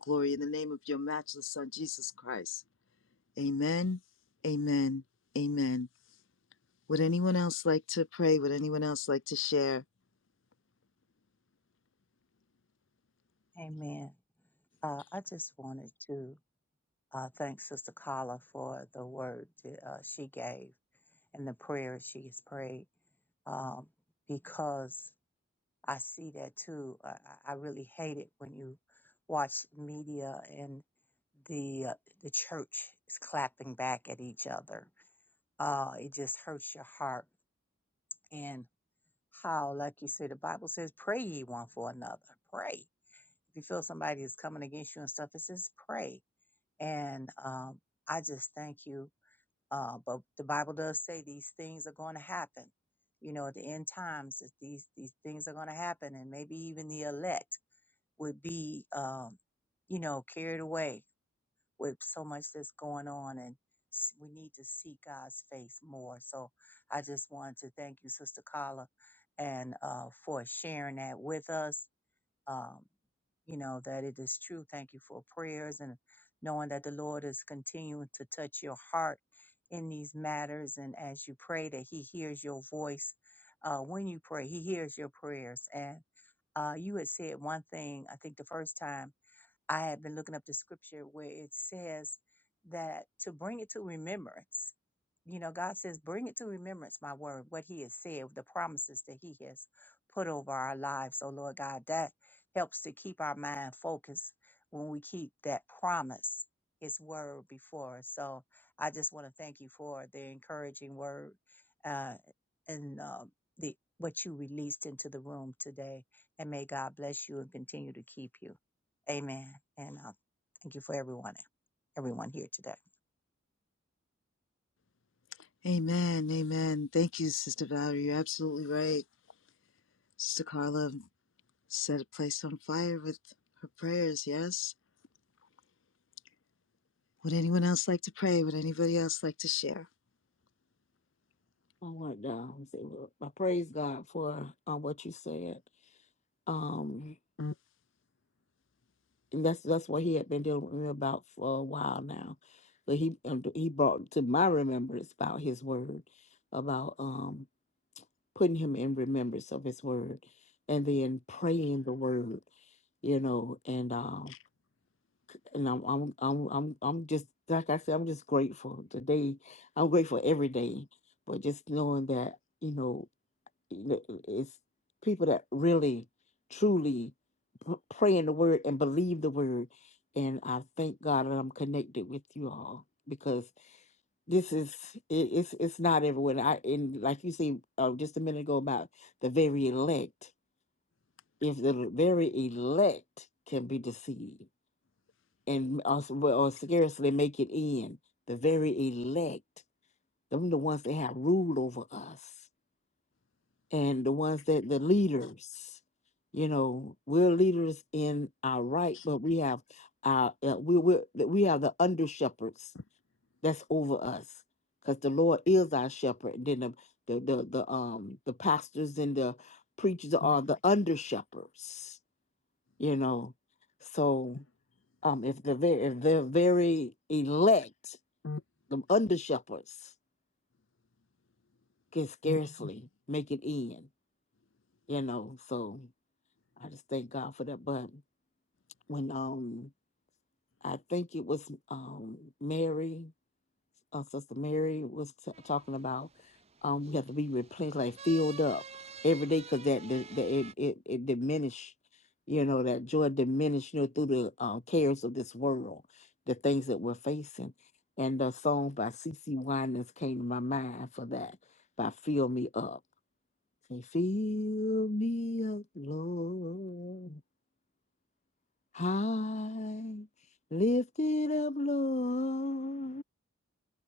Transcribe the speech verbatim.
Glory in the name of your matchless Son, Jesus Christ. Amen, amen, amen. Would anyone else like to pray? Would anyone else like to share? Amen. Uh, I just wanted to uh, thank Sister Carla for the word that uh, she gave and the prayer she has prayed, um, because I see that too. I, I really hate it when you watch media and the uh, the church is clapping back at each other. Uh, it just hurts your heart. And how, like you say, the Bible says, pray ye one for another. Pray. If you feel somebody is coming against you and stuff, it says pray. And um, I just thank you. Uh, but the Bible does say these things are going to happen. You know, at the end times, that these these things are going to happen, and maybe even the elect would be, um, you know, carried away with so much that's going on, and s- we need to seek God's face more. So I just wanted to thank you, Sister Carla, and uh, for sharing that with us. Um, you know, that it is true. Thank you for prayers and knowing that the Lord is continuing to touch your heart in these matters. And as you pray, that He hears your voice. Uh, when you pray, He hears your prayers. And uh, you had said one thing, I think the first time I had been looking up the scripture where it says that to bring it to remembrance. You know, God says, bring it to remembrance, my word, what He has said, the promises that He has put over our lives. So, Lord God, that helps to keep our mind focused when we keep that promise, His word before us. So I just want to thank you for the encouraging word uh, and uh, the what you released into the room today. And may God bless you and continue to keep you. Amen. And uh, thank you for everyone, everyone here today. Amen, amen. Thank you, Sister Valerie. You're absolutely right. Sister Carla set a place on fire with her prayers, yes? Would anyone else like to pray? Would anybody else like to share? I want to say, well, I praise God for uh, what you said. Um, and that's that's what He had been dealing with me about for a while now. But he um, he brought to my remembrance about His word, about um putting Him in remembrance of His word, and then praying the word, you know, and um and I'm I'm I'm I'm I'm just like I said, I'm just grateful today. I'm grateful every day, but just knowing that, you know. You know, it's people that really, truly p- pray in the word and believe the word. And I thank God that I'm connected with you all, because this is it, it's it's not everywhere. I and like you say uh, just a minute ago about the very elect. If the very elect can be deceived and also, well, or scarcely make it in, the very elect, them the ones that have rule over us, and the ones that the leaders, you know, we're leaders in our right, but we have our uh, we we we have the under shepherds that's over us, because the Lord is our shepherd. And then the the the, the um the pastors and the preachers are the under shepherds, you know. So um if the very if they're very elect, the under shepherds can scarcely make it in, you know. So I just thank God for that. But when um I think it was um Mary, uh, Sister Mary was t- talking about um we have to be replenished, like filled up every day, because that the, the, it, it it diminish, you know, that joy diminish, you know, through the um, cares of this world, the things that we're facing. And the song by C C Winans came to my mind for that, by Fill Me Up. Say, fill me up, Lord. High, lifted up, Lord.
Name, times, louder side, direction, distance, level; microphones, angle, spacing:
voice 1, 0.0-2.6 3.4-4.0 4.4-5.0 5.3-5.9 6.9-9.8 125.6-129.0 130.2-131.0 131.7-133.2 133.8-134.7 137.2-139.9 147.4-147.5 164.3-164.4 208.9-209.0 220.2-220.3 228.2-228.4 232.2-232.4, left 4 dB, 70° left, 0.7 m, -31 dB
voice 2, 13.6-14.2 14.8-16.4 17.1-20.7 21.3-22.9 23.5-23.9 24.3-25.1 25.8-28.8 29.3-30.8 31.5-32.0 32.2-34.9 35.6-37.2 38.3-38.7 39.3-42.8 43.1-43.2 43.6-46.2 46.8-47.8 48.1-49.1 49.7-52.7 53.2-57.4 58.2-59.4 59.9-61.0 61.8-63.6 63.9-71.8 72.5-72.8 73.5-86.0 86.6-92.1 92.6-94.7 95.3-106.4 106.8-111.4 111.8-112.2 112.7-113.3 113.6-118.6 119.1-120.1 120.6-121.4 122.0-122.8, left 1 dB, 10° left, 5.3 m, -40 dB
voice 3, 141.8-145.6 146.5-147.1 149.3-157.4 158.0-158.1 158.4-160.3 160.7-162.7 163.0-164.3 165.3-170.9 171.3-172.4 172.6-173.1 173.7-174.6 175.0-176.0 176.5-177.1 177.7-183.8 184.3-190.3 191.4-194.4 195.5-198.0 198.3-199.4 200.3-202.5 203.7-205.8 206.3-212.7 213.4-214.4 214.8-222.0 222.8-223.3 223.8-224.4 225.0-228.0 228.7-229.9 231.9-233.9 234.9-235.9 236.6-237.9 238.9-239.7 240.6-243.1 243.9-246.4 246.6-248.6 249.0-252.0 252.3-257.5 258.0-261.4 261.8-262.8 263.7-267.2 268.7-270.1 270.5-273.0, left 2 dB, 35° left, 1.1 m, -31 dB
sound 1, 245.3-250.5, right 6 dB, 30° right, 2.1 m, -49 dB
head